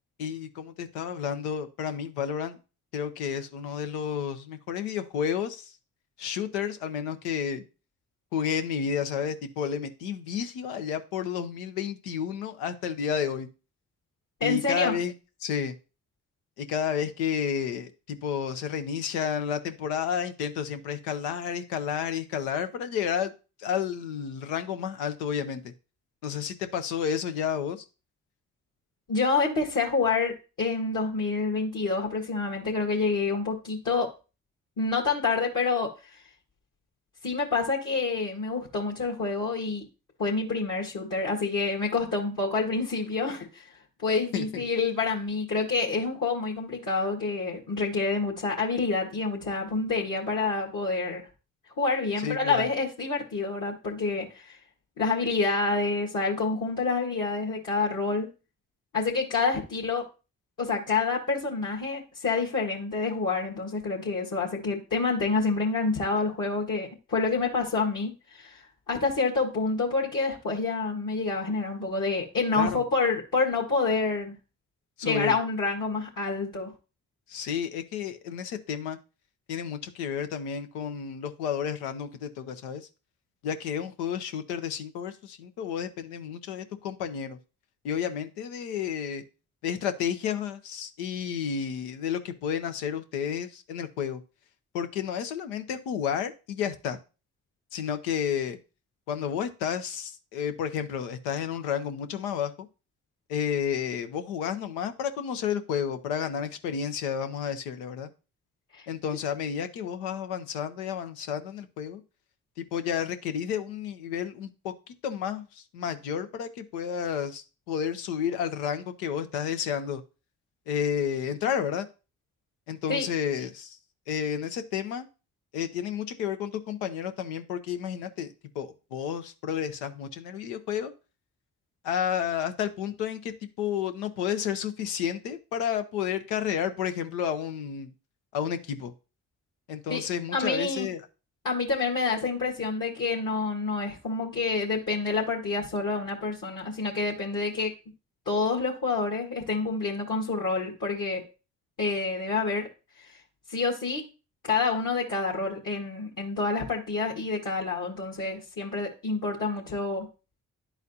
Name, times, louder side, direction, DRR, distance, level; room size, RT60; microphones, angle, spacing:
voice 1, 0.2-2.6 2.9-5.7 6.2-7.6 8.3-13.5 14.4-15.1 15.4-15.7 16.6-23.3 23.6-25.7 26.2-27.8 44.3-44.6 52.2-52.7 72.6-72.8 75.0-75.3 77.3-79.0 79.5-82.9 83.4-87.4 87.8-89.2 89.6-94.2 94.7-97.0 97.7-98.6 99.1-102.7 103.3-108.1 108.9-112.0 112.6-120.0 120.7-121.9 122.7-123.8 124.1-125.1 125.5-130.9 131.8-137.9 138.3-138.9 139.7-141.0, left 8 dB, 85° left, 9 dB, 0.7 m, -31 dB
voice 2, 14.4-15.0 29.1-34.1 34.8-36.2 37.2-39.8 40.2-43.7 44.0-51.3 51.8-54.6 55.0-58.3 58.9-60.0 60.6-74.3 75.0-76.7 108.7-108.9 122.9-123.1 139.9-140.0 140.3-140.9 141.4-147.7 148.3-151.2 151.8-152.7 153.0-153.2 153.5-154.0 154.4-160.1, left 4 dB, 55° left, -3 dB, 1.8 m, -28 dB
11.0 x 4.1 x 2.7 m, 0.31 s
hypercardioid pair, 40°, 39 cm